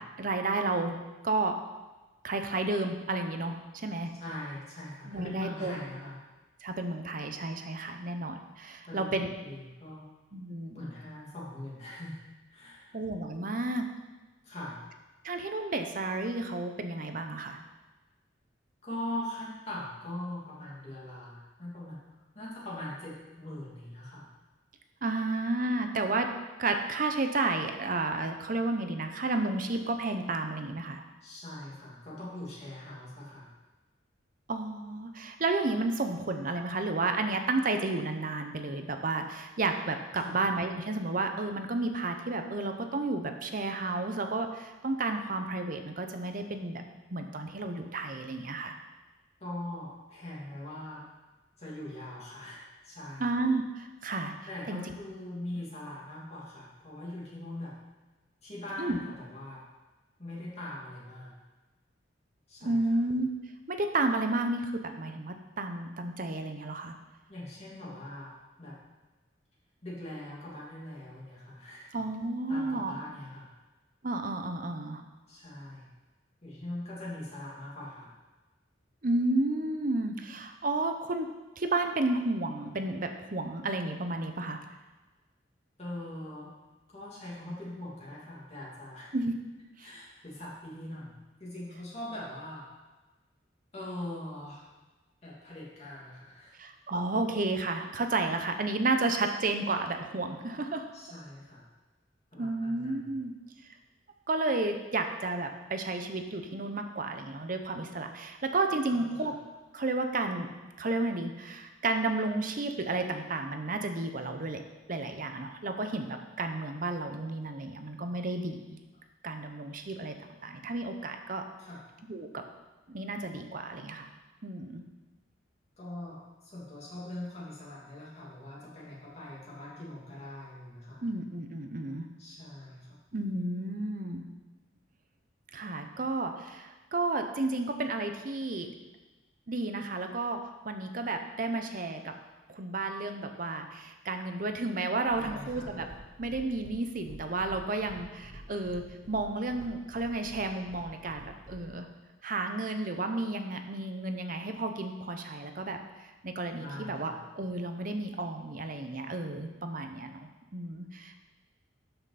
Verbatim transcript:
รายได้เราก็คล้าย ๆ เดิม อะไรอย่างงี้เนาะ ใช่ไหม? ใช่ ใช่ครับ รเป็ายไดนเ้เพมืองไทิ่ม อะค่ะ ถ้าเป็นเมืองไทย ใช่ ใช่ค่ะ แน่นอน ตอนเราเป็น เด็ก ๆ ก็ อืหมื่นม ห้า สองหมื่น โอ้ น้อยมาก ค่ะ ทางที่นู่น เบส แซลารี เขาเป็นยังไงบ้างอะคะ? ก็ขั้นต่ำ ก็ประมาณเดือนละ น่าประมาณ น่าจะประมาณ เจ็ดหมื่น อย่างเงี้ยค่ะ อา แต่ว่ากัด ค่าใช้จ่าย อ่า เขาเรียกว่าไงดีนะ ค่าดำรงชีพก็แพงตาม อะไรงี้ไหมคะ? ใช่ค่ะ ก็ต้องอยู่แชร์เฮาส์อะค่ะ อ๋อ แล้วอย่างงี้มันส่งผลอะไรไหมคะ? หรือว่าอันเนี้ยตั้งใจจะอยู่นาน ๆ ไปเลย แบบว่าอยากแบบกลับค่ะ บ้านไหม? อย่างเช่น สมมุติว่า เออ มันก็มี พาร์ต ที่แบบ เออ เราก็ต้องอยู่แบบแชร์เฮาส์ เราก็ต้องการความไพรเวต มันก็จะไม่ได้เป็นแบบเหมือนตอนที่เราอยู่ไทย อะไรอย่างเงี้ยค่ะ ก็ แพลน ไว้ว่าจะอยู่ยาวค่ะ ใช่ อา ค่ะ แต่ก็คแต่จริง ือมีอิสระมากกว่าค่ะ เพราะว่าอยู่ที่นู่นแบบ ที่บ้าอืม นก็แบบว่าไม่ได้ตามอะไรมาก ใช่อืครับ ม ไม่ได้ตามอะไรมาก นี่คือแบบหมายถึงว่าตาม ตามใจ อะไรอย่างเงี้ยเหรอคะ? อย่างเช่น แบบว่า แบบ ดึกแล้วกลับบ้านได้แล้ว อย่างเงี้ยค่ะ อ๋อ ตามกลับบ้าน เงี้ยค่ะ เออ ๆ ๆ ๆ ใช่ อยู่ที่นู่นก็จะมีอิสระมากกว่าค่ะ อืม อ๋อ คุณ ที่บ้านเป็นห่วง เป็นแบบหวง อะไรอย่างงี้ ประมาณนี้เปล่าคะ? เออ ก็ใช้คำว่าเป็นห่วงก็ได้ค่ะ แต่อาจจะ อือฮึ เป็นศัพท์ที่ดีหน่อย จริง ๆ เขาชอบแบบว่า เอ่อ แบบเผด็จการน่ะค่ะ อ๋อ โอเคค่ะ เข้าใจแล้วค่ะ อันนี้น่าจะชัดเจนกว่าแบบห่วง ใช่ค่ะ ปอืระมาณนั้น ม ก็เลยอยากจะแบบไปใช้ชีวิตอยู่ที่นู่นมากกว่า อะไรอย่างงี้เนาะ ด้วยความอิสระ แล้วก็จริง ๆ พควก่ะ ะ เขาเรียกว่าการ เขาเรียกว่าไงดี การดำรงชีพ หรืออะไรต่าง ๆ มันน่าจะดีกว่าเราด้วยแหละ หลาย ๆ อย่างอะเนาะ เราก็เห็นแบบการเมืองบ้านเรานู่นนี่นั่น อะไรอย่างเงี้ย มันก็ไม่ได้ดี การดำรงชีพอะไรต่าง ๆ ถ้ามีโอกาสก็ค่ะ อยู่กับนี่น่าจะดีกว่า อะไรอย่างเงี้ยค่ะ อืม ก็ส่วนตัวชอบเรื่องความอิสระเนี่ยแหละค่ะ แบบว่าจะไปไหนก็ไป กลับบ้านกี่โมงก็ได้ อะไรอย่างเงี้ยค่ะ อืม ๆ ๆ ใช่ครับ ๆ อืม ค่ะ ก็ ก็จริง ๆ ก็เป็นอะไรที่ดีนะคะ แล้วก็วันนี้ก็แบบได้มาแชร์กับคุณบ้านเรื่องแบบว่าการเงินด้วย ถึงแม้ว่าเราไดทั้้งคู่ค่จะแบบะ ไม่ได้มีหนี้สิน แต่ว่าเราก็ยัง เอ่อ มองเรื่อง เขาเรียกว่าไง แชร์มุมมองในการแบบ เอ่อ หาเงิน หรือว่ามียังไง มีเงินยังไงให้พอกินพอใช้ แล้วก็แบบในกรณีได้ที่แบบวค่า ่ะ เออ เราไม่ได้มีออม มีอะไรอย่างเงี้ย เออ ประมาณเนี้ยเนาะ อืม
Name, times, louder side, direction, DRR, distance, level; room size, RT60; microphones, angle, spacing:
voice 1, 0.2-1.0 1.2-1.5 2.2-4.1 5.1-5.8 6.6-9.3 10.3-10.8 12.9-13.9 15.2-17.6 25.0-26.3 26.6-31.0 34.5-46.8 47.1-48.8 53.2-54.3 54.7-54.8 58.8-59.0 62.6-63.3 63.7-67.0 71.9-72.9 74.0-75.0 79.0-81.3 81.6-84.6 89.1-89.3 89.8-89.9 96.6-100.8 102.3-103.3 104.3-109.3 109.7-110.5 110.8-114.6 114.9-118.8 119.2-121.4 122.1-122.4 122.9-124.1 124.4-124.8 131.0-132.0 133.1-134.2 135.5-138.7 139.5-140.4 140.6-142.1 142.5-145.9 146.2-151.9 152.2-155.8 156.2-161.1, right 2 dB, 50° right, 6 dB, 0.8 m, -32 dB
voice 2, 4.2-6.2 8.9-10.0 10.7-12.2 12.5-13.0 14.4-14.8 18.8-22.0 22.3-24.3 31.2-33.5 40.2-40.4 49.4-51.0 51.6-53.3 54.5-57.8 58.4-59.6 60.2-61.3 62.5-62.8 67.3-68.3 68.6-68.8 69.8-71.9 72.5-73.5 75.3-75.9 76.4-78.1 85.8-86.5 86.9-89.2 89.8-91.1 91.4-92.7 93.7-94.7 95.2-96.5 100.9-101.6 102.3-103.1 108.9-109.3 121.6-121.8 125.8-131.1 132.2-132.9 145.1-145.7 156.5-157.2, left 1 dB, 35° left, -6 dB, 2.9 m, -42 dB
sound 1, 145.0-151.7, equal, 5° left, 3.3 m, -49 dB
12.5 x 5.8 x 4.2 m, 1.2 s
head